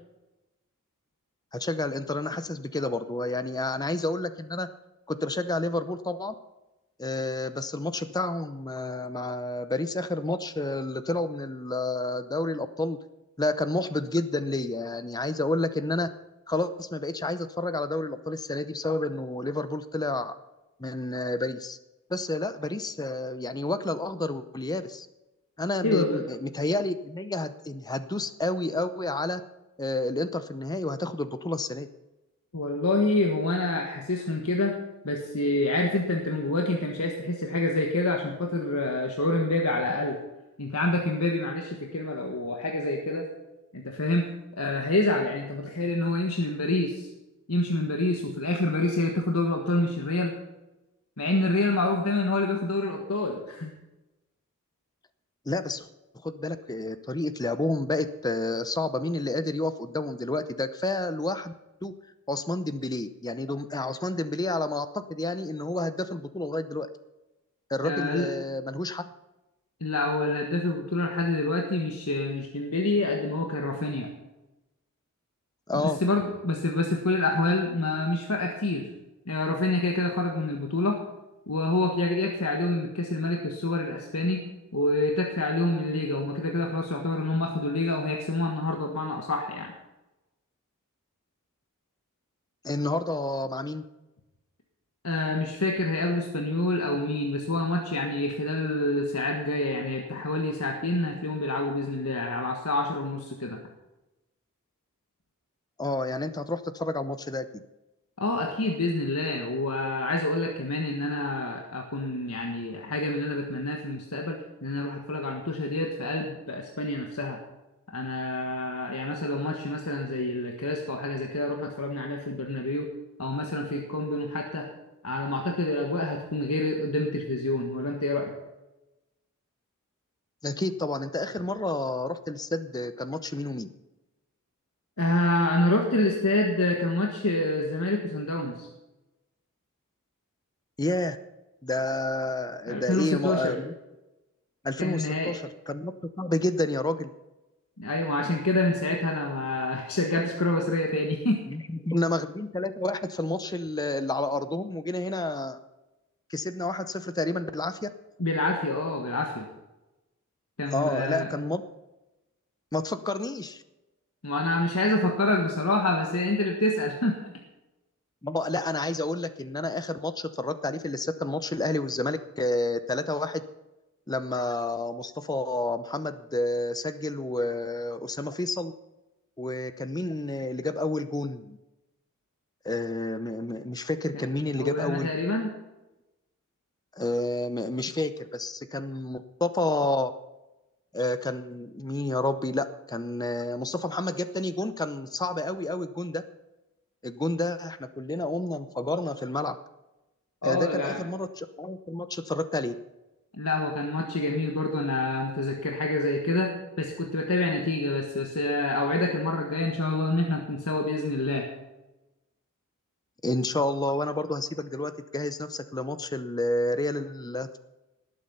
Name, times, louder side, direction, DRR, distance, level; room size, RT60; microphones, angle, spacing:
voice 1, 1.5-4.7 5.1-6.3 7.0-13.0 13.4-16.1 16.5-20.3 20.8-21.8 22.1-25.1 25.6-29.4 29.8-31.9 55.5-55.9 56.2-61.5 61.8-61.9 62.3-66.9 67.7-69.1 75.7-76.0 92.6-93.8 105.8-107.5 130.4-133.7 140.8-141.2 141.6-143.7 144.6-147.1 151.4-155.6 156.3-157.9 160.7-161.6 162.7-163.6 168.2-173.4 174.1-178.7 179.4-181.6 182.6-185.4 187.0-190.1 190.9-196.2 197.0-199.6 200.4-202.7 213.2-217.6, left 2 dB, 20° left, 12 dB, 0.7 m, -30 dB
voice 2, 25.8-26.2 32.5-34.8 35.0-40.2 40.6-43.3 43.7-44.3 44.6-47.1 47.5-50.3 51.2-53.7 67.8-68.3 69.8-74.1 75.7-78.9 79.3-81.0 81.5-84.4 84.7-89.7 95.0-103.6 108.2-117.4 117.9-122.9 123.2-124.7 125.0-128.3 135.0-138.7 142.7-143.6 144.8-145.3 147.8-151.4 158.2-159.4 160.6-161.3 164.2-167.2 184.6-185.5 200.4-201.0 203.4-211.5, left 2 dB, 85° left, 2 dB, 1.6 m, -27 dB
19.0 x 8.6 x 5.7 m, 1.0 s
head